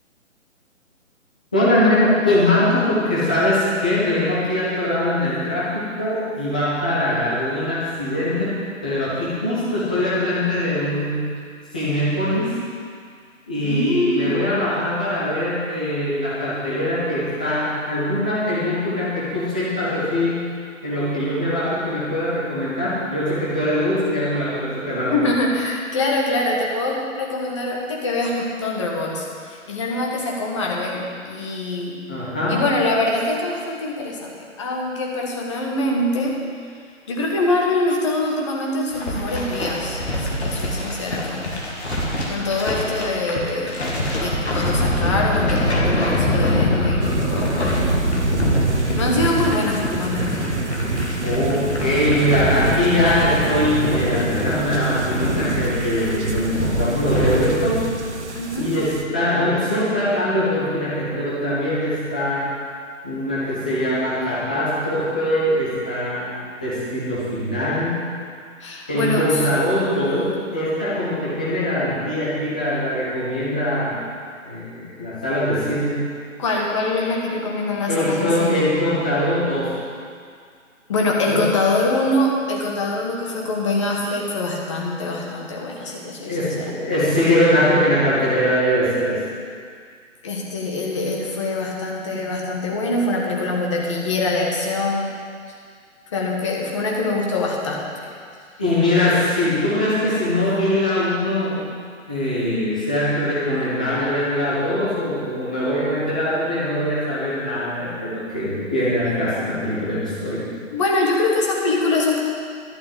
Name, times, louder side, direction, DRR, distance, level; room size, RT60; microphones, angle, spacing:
voice 1, 1.5-8.5 8.8-11.3 11.7-12.6 13.5-20.4 20.8-25.2 32.1-32.7 51.2-57.8 58.5-62.5 63.0-68.0 68.9-74.0 74.4-76.1 77.9-79.7 81.3-81.5 86.3-89.2 98.6-101.6 102.1-110.5, left 1 dB, 5° left, -8 dB, 0.7 m, -22 dB
voice 2, 13.6-14.3 25.1-32.0 32.5-36.4 37.1-41.5 41.8-43.8 44.2-48.1 48.9-50.4 58.3-58.7 63.5-63.6 68.6-69.4 70.0-70.1 76.4-78.7 80.9-86.7 90.2-95.1 96.1-97.9 100.3-100.5 109.8-109.9 110.7-112.2, left 2 dB, 20° left, -1 dB, 1.4 m, -24 dB
sound 1, 38.9-57.4, left 1 dB, 55° left, 2.6 m, -24 dB
sound 2, 47.0-59.0, right 3 dB, 60° right, 1.1 m, -27 dB
12.0 x 7.0 x 8.1 m, 2.1 s
figure-of-eight pair, 145°, 40 cm